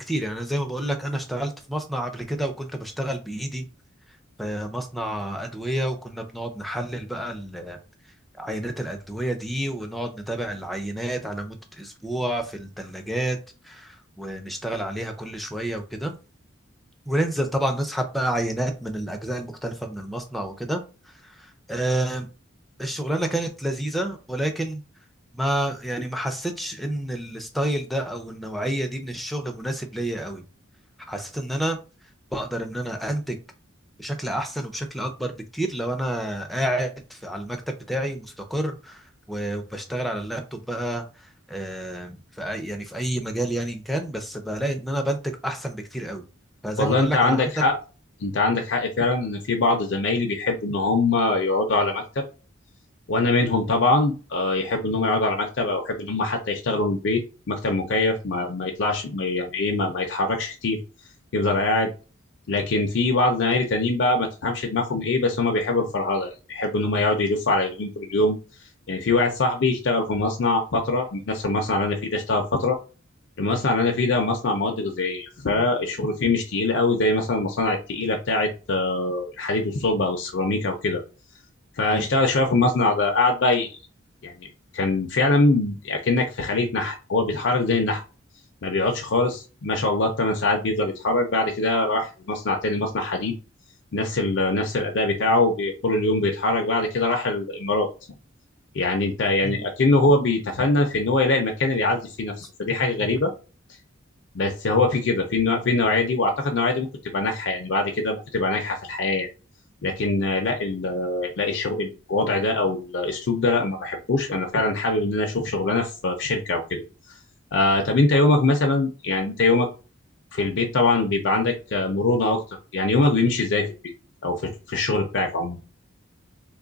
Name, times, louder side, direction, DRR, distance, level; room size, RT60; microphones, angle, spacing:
voice 1, 0.0-3.7 4.4-7.8 8.4-13.4 13.6-16.1 17.1-22.3 22.8-24.8 25.3-30.4 31.1-31.8 32.3-33.4 34.0-37.6 37.9-46.2 46.6-47.4 81.9-82.1 99.4-99.7 102.8-102.9, right 1 dB, ahead, 4 dB, 0.4 m, -29 dB
voice 2, 46.8-47.8 48.2-52.2 53.1-57.2 57.5-60.8 61.3-61.9 62.5-68.4 68.9-72.8 73.4-81.0 81.8-83.7 84.2-84.5 84.7-88.0 88.6-93.3 93.9-97.9 98.7-103.3 104.3-109.3 109.8-116.8 117.5-119.7 120.3-123.7 124.2-125.6, left 2 dB, 60° left, 3 dB, 0.5 m, -23 dB
3.0 x 2.3 x 3.8 m, 0.33 s
head